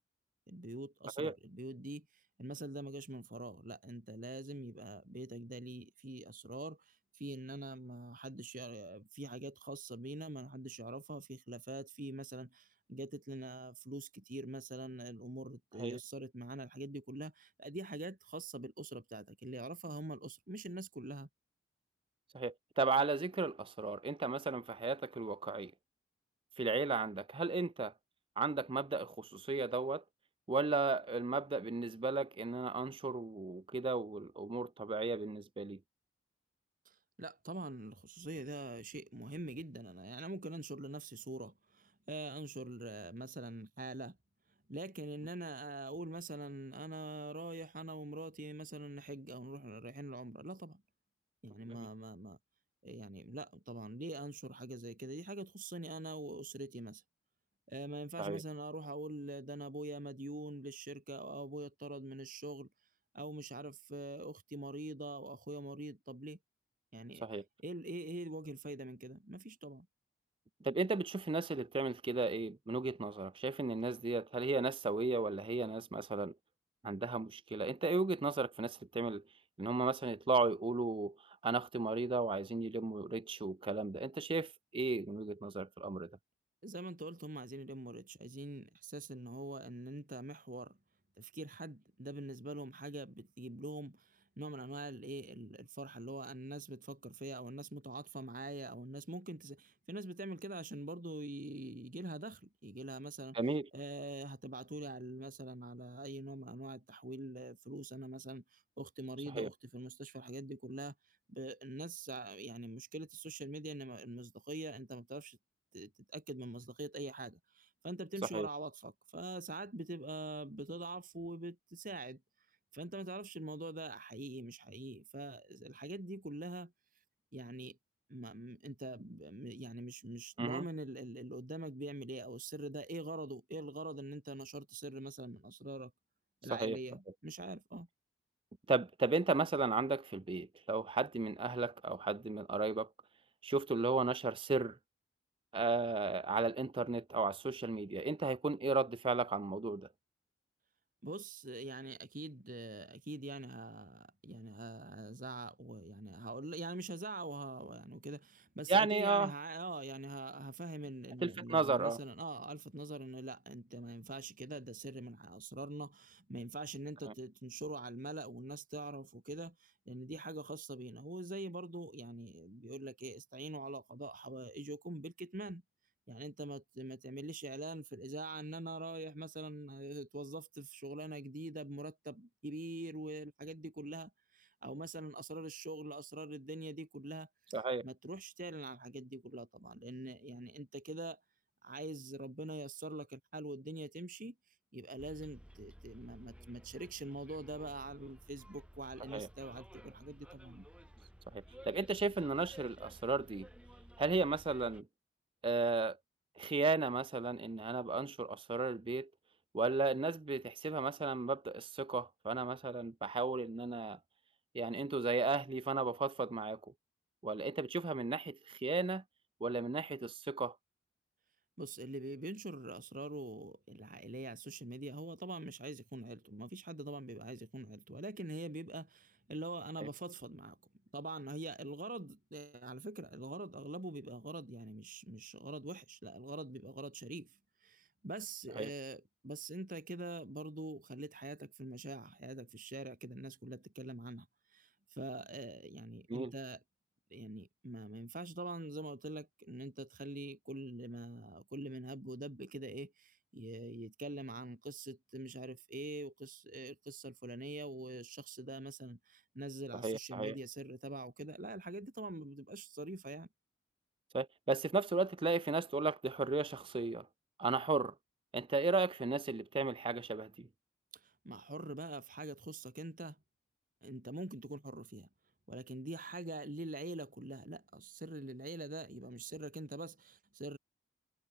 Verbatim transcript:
البيوت أسرة، صحيح. البيوت دي المثل ده ما جاش من فراغ، لأ أنت لازم يبقى بيتك ده ليه فيه أسرار، فيه إن أنا ما حدّش يع في حاجات خاصة بينا ما حدّش يعرفها، في خلافات، في مثلًا جاتت لنا فلوس كتير مثلًا، الأمور صحيح. اتيسّرت معانا، الحاجات دي كلّها، لأ دي حاجات خاصة بالأسرة بتاعتك، اللي يعرفها هم الأسرة، مش الناس كلّها. صحيح. طَب على ذِكر الأسرار، أنت مثلًا في حياتك الواقعية، في العيلة عندك، هل أنت عندك مبدأ الخصوصية دوّة، والّا المبدأ بالنسبة لك إن أنا أنشُر وكده والأمور طبيعية بالنسبة لي؟ لأ طبعًا الخصوصية ده شيء مهم جدًا، أنا يعني ممكن أنشر لنفسي صورة، آآ أنشر آه، مثلًا حالة، لكن إن أنا أقول مثلًا أنا رايح أنا ومراتي مثلًا نحِج أو نروح رايحين العُمرة، لا طبعًا، يعني جميل. ما ما ما يعني لأ طبعًا، ليه أنشر حاجة زي كده؟ دي حاجة تخصني أنا وأسرتي مثلًا. آآ ما ينفعش صحيح. مثلًا أروح أقول ده أنا أبويا مديون للشركة أو أبويا اتطرد من الشغل أو مش عارف آه، أختي مريضة أو أخويا مريض، طب ليه؟ يعني صحيح. إيه ال إيه إيه وجه الفايدة من كده؟ ما فيش طبعًا. طَب أنت بتشوف الناس اللي بتعمل كده إيه من وجهة نظرك، شايف إن الناس ديّة هل هي ناس سويّة والّا هي ناس مثلًا عندها مشكلة؟ أنت إيه وجهة نظرك في الناس اللي بتعمل إن هم مثلًا يطلعوا يقولوا أنا أختي مريضة وعايزين يلمّوا ريتش والكلام ده، أنت شايف إيه من وجهة نظرك في الأمر ده؟ زي ما أنت قُلت هُم عايزين يلمّوا reach، عايزين إحساس إن هو إن أنت محور تفكير حد، ده بالنسبة لهم حاجة بتجيب لهم نوع من أنواع الإيه، ال الفرحة، اللي هو الناس بتفكّر فيّا أو الناس متعاطفة معايا أو الناس ممكن تس في ناس بتعمل كده عشان برضه ي ييجي لها دَخْل، ييجي لها مثلًا جميل. آآ هتبعتوا لي على ال مثلًا على أي نوع من أنواع التحويل آه، فلوس، أنا مثلًا أختي مريضة، صحيح. أختي في المستشفى، الحاجات دي كُلّها ب الناس ع يعني مشكلة السوشيال ميديا إن م المصداقية أنت ما بتعرفش ت تتأكد من مصداقية أي حاجة، فأنت بتمشي ورا صحيح. عواطفك، فساعات بتبقى بتضعف وبتساعد، فأنت ما تعرفش الموضوع ده حقيقي مش حقيقي، فالحاجات دي كلّها يعني ما م أنت ب م يعني مش مش اهم. ضامن ال ال اللي قدّامك بيعمل إيه أو السر ده إيه غرضه، إيه الغرض إن أنت نشرت سر مثلًا من أسرارك صحيح. العائلية، صحيح. مش عارف، آه. طب طب أنت مثلًا عندك في البيت لو حد من أهلك أو حد من قرايبك شُفته اللي هو نشر سِر آآ على الإنترنت أو على السوشيال ميديا، أنت هيكون إيه رَد فعلك على الموضوع ده؟ بُص، يعني أكيد أكيد يعني ه يعني ه هازعّق ويعني هاقول يعني مش هازعّق وه يعني وكده، بس أكيد يعني يعني ه آه، آه، يعني ه هافهِّم إن إن هتلفت إن إن نظر آه. مثلًا آه، ألفِت نظر إن لأ، أنت ما ينفعش كده، ده سِر من ع أسرارنا، ما ينفعش إن أنت تمام. ت تنشره على المَلأ والناس تعرف وكده، لإن دي حاجة خاصة بينا، وزي برضه يعني بيقول لك إيه، استعينوا على قضاء حوائجكم بالكتمان. يعني أنت ما ت ما تعملّيش إعلان في الإذاعة إن أنا رايح مثلًا اتوظّفت في شُغلانة جديدة بمُرتّب كبير والحاجات دي كُلّها، أو مثلًا أسرار الشُغل، أسرار الدنيا دي كُلّها، صحيح. ما تروحش تعلن عن الحاجات دي كُلّها طبعًا، لإن يعني أنت كده عايز ربنا ييسّر لك الحال والدنيا تمشي، يبقى لازم ت ت ما ما ت ما تشاركش الموضوع ده بقى على الفيسبوك وعلى صحيح. الإنستا وعلى الت والحاجات دي طبعًا. صحيح. طب أنت شايف إن نشر الأسرار دي، هل هي مثلًا آآ خيانة مثلًا إن أنا أبقى أنشر أسرار البيت، والّا الناس بتحسبها مثلًا مبدأ الثقة، فأنا مثلًا باحاول إن أنا يعني أنتم زي أهلي فأنا بافضفض معاكم، والّا أنت بتشوفها من ناحية الخيانة والّا من ناحية الثقة؟ بُص، اللي بي بينشر أسراره العائلية على السوشيال ميديا هو طبعًا مش عايز يخون عيلته، ما فيش حد طبعًا بيبقى عايز يخون عيلته، ولكن هي بيبقى اللي هو أنا صحيح. بافضفض معاكم. طبعًا هي الغرض آآ على فكرة الغرض أغلبه بيبقى غرض يعني مش مش غرض وِحِش، لأ الغرض بيبقى غرض شريف. بس صحيح. آآ بس أنت كده برضه خلّيت حياتك في المشاع، حياتك في الشارع كده الناس كلّها بتتكلّم عنها. ف آآ يعني جميل. أنت يعني ما ما ينفعش طبعًا زي ما قُلت لك إن أنت تخلّي كل ما كل من هَب ودَب كده إيه، ي يتكلّم عن قصة مش عارف إيه وقص آآ القصة الفُلانية والشخص ده مثلًا نزّل على صحيح. السوشيال صحيح. ميديا سِر تبعه وكده، لأ الحاجات دي طبعًا ما بتبقاش ظريفة يعني. صحيح. بس في نفس الوقت تلاقي في ناس تقول لك دي حرية شخصية، أنا حُر، أنت إيه رأيك في الناس اللي بتعمل حاجة شبه دي؟ ما حُر بقى في حاجة تخُصّك أنت، أنت ممكن تكون حُر فيها، ولكن دي حاجة للعيلة كلّها، لأ السِر للعيلة ده يبقى مش سِرّك أنت بس، سِر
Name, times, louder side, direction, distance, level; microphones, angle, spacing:
voice 1, 0.5-2.1 2.4-21.3 36.9-44.2 44.7-50.8 51.4-52.4 52.8-57.0 57.7-62.7 63.1-66.4 66.9-67.2 67.6-69.9 86.6-90.8 91.2-103.4 103.7-110.9 111.3-115.4 115.7-122.2 122.7-126.7 127.3-127.8 128.1-135.9 136.4-137.9 151.0-175.6 176.1-187.3 187.8-191.2 191.6-194.3 194.7-200.7 221.6-230.6 230.9-237.3 237.6-244.3 244.5-246.6 247.1-263.3 270.9-273.2 273.8-275.1 275.5-280.6, right 2 dB, 45° right, 2.2 m, -44 dB
voice 2, 22.3-25.7 26.6-27.9 28.4-30.0 30.5-35.8 58.2-58.4 67.2-67.4 70.6-76.3 76.8-79.2 79.6-86.1 103.3-103.7 109.3-109.5 118.3-118.5 130.4-130.7 136.5-136.8 138.7-142.9 143.4-144.8 145.5-149.9 158.7-159.3 161.2-162.0 187.5-187.9 199.1-199.3 201.3-203.5 204.0-204.8 205.4-206.0 206.4-209.1 209.5-214.0 214.5-216.6 217.2-219.0 219.4-220.6 238.6-238.7 246.1-246.3 259.8-260.4 264.1-267.1 267.4-267.9 268.3-270.5, right 3 dB, 25° right, 0.4 m, -34 dB
Bus, 195.0-204.8, equal, 5° right, 2.3 m, -56 dB
head